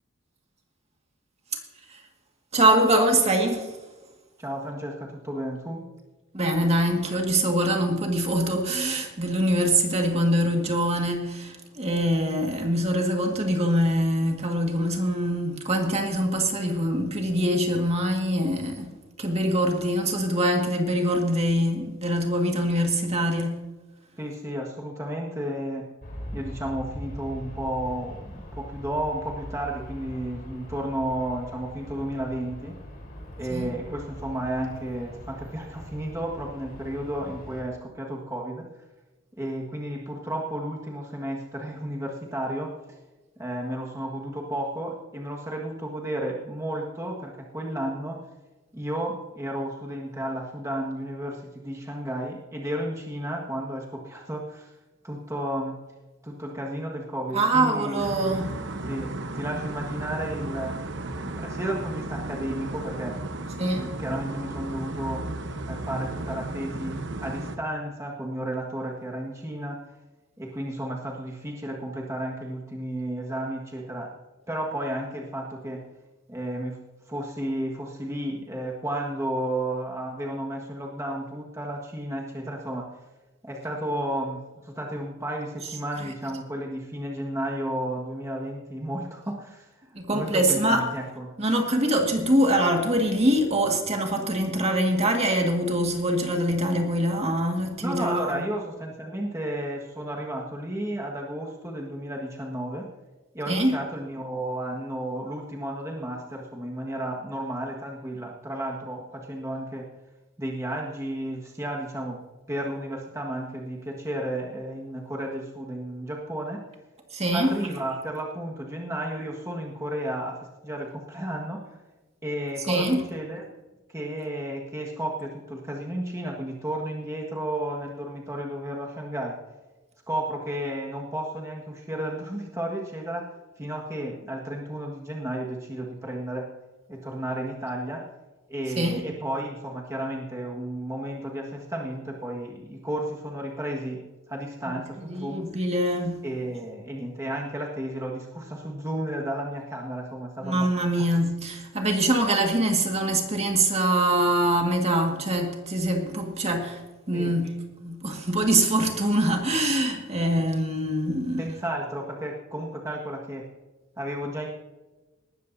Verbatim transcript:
Ciao Luca, come stai? Ciao Francesca, tutto bene tu? Bene, dai, anche oggi sto guardando un po' di foto dell'università di quando ero giovane e mi sono resa conto di come, cavolo, di come son, quanti anni sono passati, più di dieci ormai, e che bei ricordi. Non so se tu hai anche dei bei ricordi dei- della tua vita universitaria. Sì, sì, assolutamente. Io diciamo ho finito un po', un po' più do- un po' più tardi, quindi intorno, diciamo, ho finito duemilaventi Sì. e questo insomma è anche, ti fa capire che ho finito proprio nel periodo in cui è scoppiato il Covid e quindi purtroppo l'ultimo semestre universitario eh, me lo sono goduto poco e me lo sarei dovuto godere molto perché quell'anno io ero studente alla Fudan University di Shanghai ed ero in Cina quando è scoppiato tutto, tutto il casino del Covid, quindi Cavolo! sì, ti lascio immaginare il, sia dal punto di vista accademico, perché Sì. chiaramente mi sono dovuto eh, fare tutta la tesi a distanza col mio relatore che era in Cina e quindi insomma è stato difficile completare anche gli ultimi esami, eccetera. Però poi anche il fatto che eh, mi fossi, fossi lì eh, quando avevano messo in lockdown tutta la Cina, eccetera, insomma è stato, sono state un paio di settimane, diciamo, quelle di fine gennaio duemilaventi molto, molto Complesso, pesanti, ma ecco. non ho capito, cioè tu, allora, tu eri lì o ti hanno fatto rientrare in Italia e hai dovuto svolgere dall'Italia poi la- No, no, l'attività? allora io sostanzialmente sono arrivato lì ad agosto del duemiladiciannove e ho Sì? iniziato il mio anno, l'ultimo anno del master, insomma, in maniera normale, tranquilla. Tra l'altro facendo anche dei viaggi, sia diciamo per l'università ma anche di piacere eh, in Corea del Sud e in Giappone. Sì? Arriva per l'appunto gennaio, io sono in Corea a festeggiare il compleanno e cosa Sì? succede? Che, che scoppia tutto il casino in Cina, quindi torno indietro nel dormitorio dove ero a Shanghai, scopro che non posso neanche uscire dal dormitorio, eccetera, fino a che al trentuno di gennaio decido di prendere e tornare in Italia e, e Sì? poi, insomma, chiaramente un momento di assestamento e poi i corsi sono ripresi a distanza su Zoom Incredibile. e, e niente, e anche la tesi l'ho discussa su Zoom dalla mia camera, insomma, è stato Mamma mia. abbastanza... Vabbè, diciamo che alla fine è stata un'esperienza a metà, cioè, ti sei un po', cioè, mh, Sì. un po' di sfortuna. Ehm, Senz'altro, perché comunque calcola che avevo già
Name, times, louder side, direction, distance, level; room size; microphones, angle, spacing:
voice 1, 2.5-3.7 6.3-23.6 33.5-33.7 57.3-58.5 63.6-63.9 86.0-86.1 89.9-90.8 91.4-98.4 103.5-103.8 117.1-117.5 122.7-123.0 138.8-139.0 144.7-146.2 150.4-156.8 157.1-157.5 157.8-161.4, right 1 dB, 30° right, 1.8 m, -24 dB
voice 2, 4.4-5.8 24.2-25.9 26.3-32.7 33.4-38.6 39.4-42.7 43.4-48.2 48.7-54.7 55.0-55.7 56.2-58.0 58.9-60.8 61.2-63.2 64.0-65.2 65.6-69.8 70.4-74.1 74.5-75.8 76.3-76.8 77.1-82.9 83.4-89.9 90.1-91.3 97.8-102.9 103.3-109.9 110.4-112.2 112.5-116.6 117.3-120.4 120.6-121.8 122.2-123.4 123.9-129.4 130.1-133.3 133.6-136.5 136.9-138.0 138.5-144.0 144.3-145.4 146.2-151.2 157.1-157.4 161.4-163.5 164.0-164.5, right 1 dB, 15° right, 1.6 m, -32 dB
Aircraft, 26.0-37.6, equal, 50° left, 3.8 m, -41 dB
sound 1, 58.0-67.6, right 2 dB, 65° right, 1.0 m, -34 dB
19.0 x 13.5 x 2.7 m
head